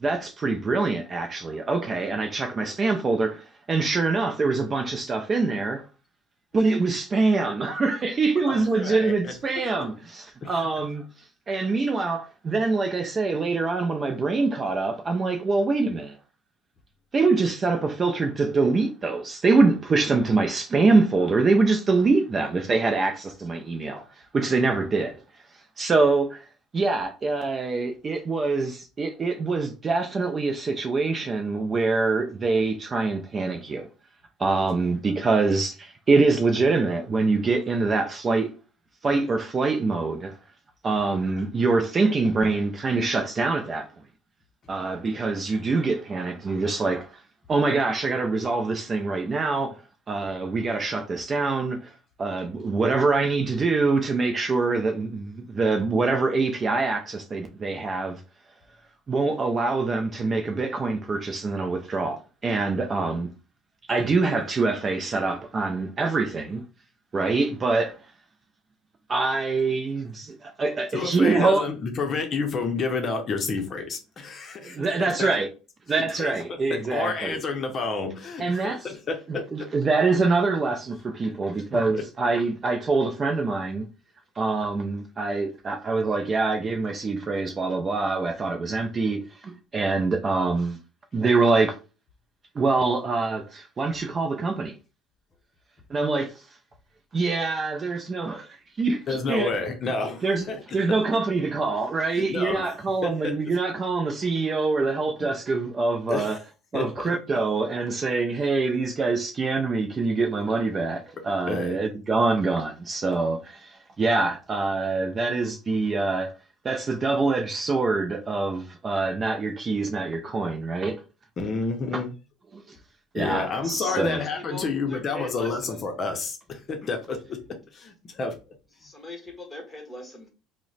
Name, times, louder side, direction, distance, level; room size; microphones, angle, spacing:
voice 1, 0.0-5.8 6.5-11.0 11.5-16.2 17.1-24.0 24.3-25.2 25.8-26.5 26.7-33.9 34.4-38.5 39.0-40.4 40.8-43.9 44.7-47.2 47.5-49.8 50.1-51.9 52.2-58.2 59.1-63.3 63.9-66.6 67.1-68.0 69.1-71.7 74.6-75.5 75.9-77.4 78.4-78.9 79.3-83.9 84.4-90.8 91.1-91.8 92.6-94.7 95.9-96.4 97.1-99.5 100.2-100.5 100.7-106.4 106.7-116.3 116.6-121.0 121.9-122.0 122.5-122.6 123.1-124.2, right 3 dB, 30° right, 0.4 m, -24 dB
voice 2, 8.5-9.3 10.4-10.5 70.9-75.4 76.2-79.5 81.7-82.0 99.1-100.6 102.2-102.7 103.0-103.4 106.1-106.4 106.7-107.1 111.5-111.8 121.4-122.1 123.2-127.4 127.7-128.3, left 4 dB, 35° left, 0.6 m, -30 dB
voice 3, 123.3-125.8 128.8-130.3, left 1 dB, 5° left, 1.2 m, -41 dB
2.9 x 2.0 x 4.0 m
cardioid pair, 115°, 0 cm